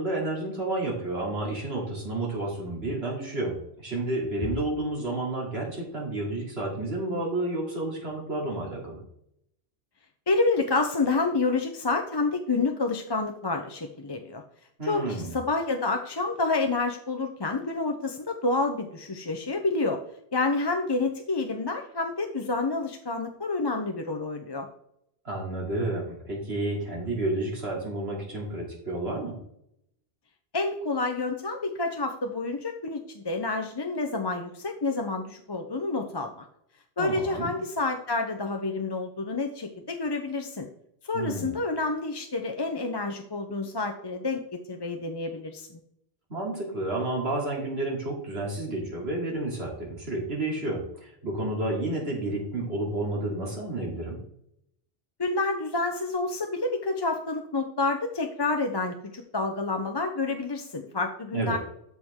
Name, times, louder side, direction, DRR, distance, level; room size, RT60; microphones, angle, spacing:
voice 1, 0.0-9.0 14.8-15.3 25.2-29.3 37.0-37.5 41.1-41.5 46.3-50.8 51.2-54.2 61.3-61.6, right 2 dB, 80° right, -3 dB, 3.2 m, -30 dB
voice 2, 10.3-14.4 14.8-20.0 20.3-24.7 30.5-36.4 37.0-40.7 41.0-44.4 44.7-45.7 55.2-61.6, left 3 dB, 30° left, 4 dB, 0.6 m, -28 dB
12.5 x 4.6 x 3.6 m, 0.73 s
omnidirectional pair, 1.1 m